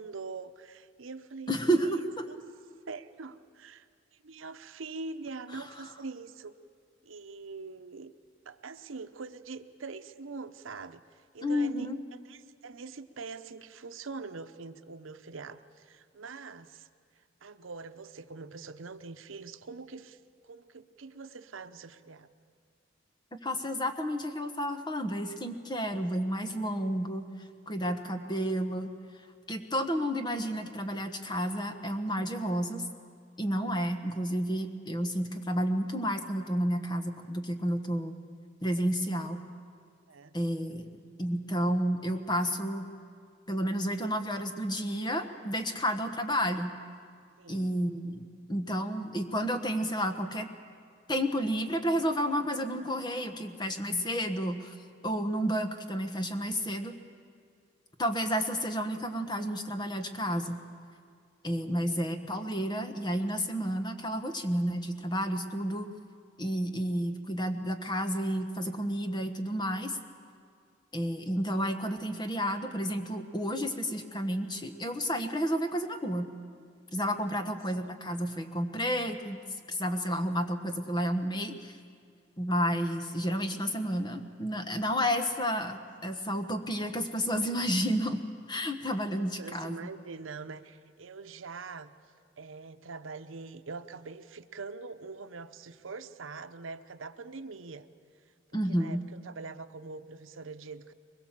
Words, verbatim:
mundo. E eu falei: "Jesus do céu". Minha filha, não faça isso. E, assim, coisa de três segundos, sabe. Então é ne é Uhum. nesse é nesse pé, assim, que funciona o meu fim de o meu feriado. Mas, agora você como uma pessoa que não tem filhos, como que f como que o que que você faz no seu feriado? Eu faço exatamente aquilo que eu estava falando, a skincare, o banho mais longo, cuidar do cabelo, porque todo mundo imagina que trabalhar de casa é um mar de rosas, e não é. Inclusive, eu sinto que eu trabalho muito mais quando eu tô na minha casa do que quando eu tô presencial. É. Eh, então eu passo pelo menos oito ou nove horas do dia dedicada ao trabalho. Sim. E, então e quando eu tenho, sei lá, qualquer tempo livre é pra resolver alguma coisa num correio que fecha mais cedo, ou num banco que também fecha mais cedo. Talvez essa seja a única vantagem de trabalhar de casa. Eh, mas é pauleira, e aí na semana aquela rotina, né, de trabalho, estudo, e e cuidar da casa, e fazer comida e tudo mais. Eh, então aí quando tem feriado, por exemplo, hoje especificamente, eu saí pra resolver coisa na rua. Precisava comprar tal coisa pra casa, fui e comprei, precisava, sei lá, arrumar tal coisa, fui lá e arrumei. Mas geralmente na semana, nã não é essa essa utopia que as pessoas imaginam Que trabalhando as de pessoas casa. imaginam, né. Eu já, eh, trabalhei eu acabei ficando um home office forçado na época da pandemia, porque na época eu Uhum. trabalhava como professora de educa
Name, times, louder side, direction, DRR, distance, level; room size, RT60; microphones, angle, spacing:
voice 1, 0.0-2.4 2.9-3.9 4.2-6.5 7.0-8.1 8.4-11.0 11.3-16.9 17.2-22.3 40.1-40.4 47.4-47.8 61.7-62.0 77.4-77.9 89.2-91.9 92.4-97.9 98.5-100.9, right 4 dB, 85° right, 10 dB, 0.8 m, -44 dB
voice 2, 1.5-2.0 11.4-12.0 23.4-27.3 27.7-28.9 29.5-32.8 33.4-38.1 38.6-39.4 40.3-40.9 41.2-42.9 43.5-46.7 47.5-50.5 51.1-54.7 55.0-56.9 58.0-60.6 61.4-65.9 66.4-70.0 70.9-76.3 76.9-79.4 79.7-81.8 82.4-88.2 88.5-89.9 98.5-99.0, equal, 20° left, 7 dB, 1.2 m, -31 dB
23.0 x 21.5 x 7.4 m, 2.3 s
head